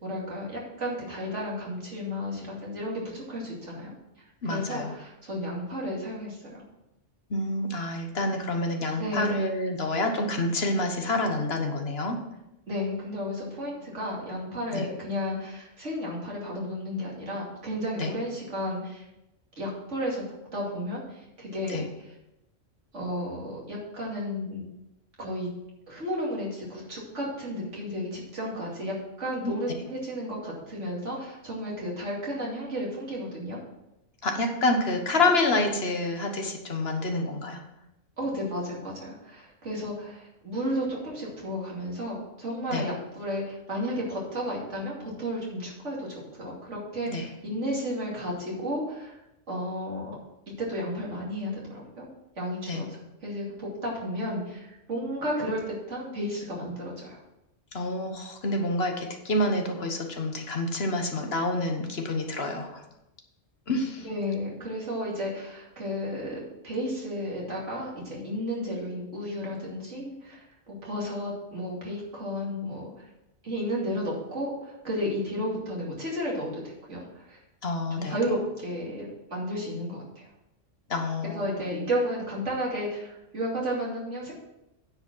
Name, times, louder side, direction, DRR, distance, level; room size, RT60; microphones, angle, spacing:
voice 1, 0.0-3.9 4.4-6.6 8.9-9.4 12.7-19.1 19.6-20.2 20.5-22.1 22.9-24.6 25.2-25.5 25.9-33.6 38.2-49.2 49.5-50.2 50.6-52.1 52.4-57.2 64.0-73.1 73.4-77.4 78.0-80.3 81.2-84.3, equal, 75° right, -4 dB, 3.0 m, -33 dB
voice 2, 4.4-4.9 7.3-12.2 14.7-14.9 18.0-18.1 21.7-21.9 29.4-29.5 34.2-37.6 42.7-42.9 47.0-47.2 52.7-52.8 57.7-62.8 63.7-64.1 77.6-78.2 80.9-81.5, left 2 dB, 55° left, 4 dB, 1.4 m, -28 dB
9.5 x 5.1 x 6.1 m, 0.90 s
omnidirectional pair, 1.3 m